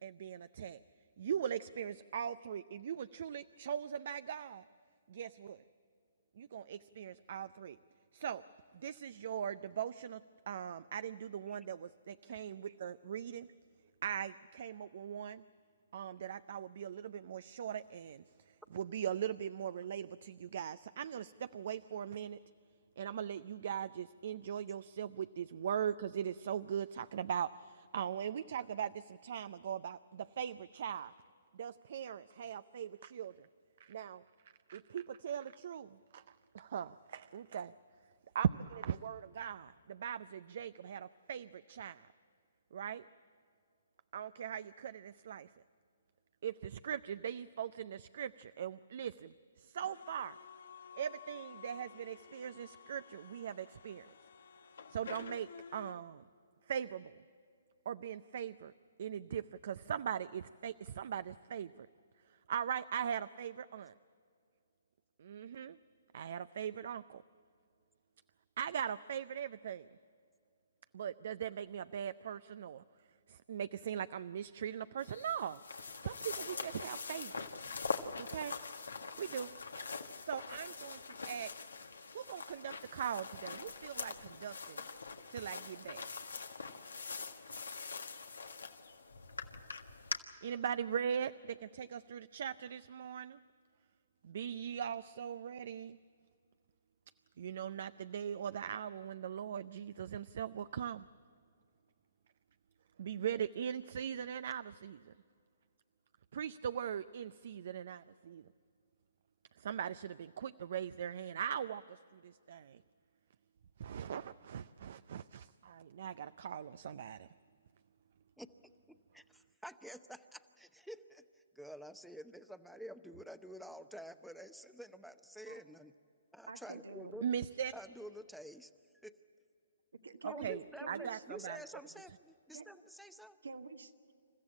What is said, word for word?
and being attacked. You will experience all three. If you were truly chosen by God, guess what? You're going to experience all three. So this is your devotional. Um, I didn't do the one that was that came with the reading. I came up with one um, that I thought would be a little bit more shorter and would be a little bit more relatable to you guys. So I'm going to step away for a minute, and I'm going to let you guys just enjoy yourself with this word, because it is so good talking about, uh, and we talked about this some time ago, about the favorite child. Does parents have favorite children? Now, if people tell the truth, huh, okay, I'm looking at the word of God. The Bible said Jacob had a favorite child, right? I don't care how you cut it and slice it. If the scripture, these folks in the scripture, and listen, so far, everything that has been experienced in scripture, we have experienced. So don't make um, favorable or being favored any different, because somebody is fa- somebody's favorite. All right, I had a favorite aunt. Mm-hmm. I had a favorite uncle. I got a favorite everything. But does that make me a bad person or make it seem like I'm mistreating a person? No. Some people, we just have favorites. Okay? We do. So I'm going to ask, who's going to conduct the call today? Who feel like conducting till I get back? Anybody read that can take us through the chapter this morning? Be ye also ready. You know not the day or the hour when the Lord Jesus himself will come. Be ready in season and out of season. Preach the word in season and out of season. Somebody should have been quick to raise their hand. I'll walk us through this thing. All right, now I got to call on somebody. I guess I, girl, I said, let somebody else do it. I do it all the time, but since ain't nobody said nothing, I'll try to do a little, Miss I'll do a little taste. Okay, oh, I got somebody. You said something, Stephanie? Did Stephanie say something? Can we,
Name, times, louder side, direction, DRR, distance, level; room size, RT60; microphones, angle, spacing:
voice 1, 0.0-0.8 1.2-4.6 5.1-5.6 6.4-7.8 8.1-8.4 8.7-13.5 14.0-15.4 15.9-18.2 18.7-22.4 23.0-31.1 31.5-33.5 33.8-34.2 34.7-37.7 38.3-42.1 42.7-43.1 44.1-45.5 46.4-50.4 50.9-54.1 54.9-56.2 56.7-57.2 57.9-58.7 59.0-61.9 62.5-63.9 65.2-65.8 66.1-67.2 68.6-69.9 70.9-72.8 73.3-75.6 76.0-77.5 78.2-78.6 79.2-79.6 80.2-81.5 82.1-84.8 85.3-86.1 90.4-93.4 94.2-96.0 97.4-101.0 103.0-105.1 106.3-108.5 109.6-112.8 113.8-117.3 127.2-127.7 130.2-131.6, right 8 dB, 55° right, 14 dB, 0.5 m, -40 dB
sound 1, 49.8-55.9, left 6 dB, 70° left, 1.1 m, -53 dB
sound 2, 75.0-90.2, left 4 dB, 85° left, 1.5 m, -44 dB
voice 2, 118.4-121.2 121.5-125.9 126.3-127.2 127.7-128.7 129.0-129.1 130.2-133.4, equal, ahead, 10 dB, 0.8 m, -50 dB
voice 3, 126.5-127.2 129.9-130.5 130.8-131.2 132.5-132.7 133.4-134.1, right 4 dB, 80° right, 6 dB, 1.5 m, -47 dB
28.5 x 14.5 x 8.7 m, 2.3 s
hypercardioid pair, 135°, 0 cm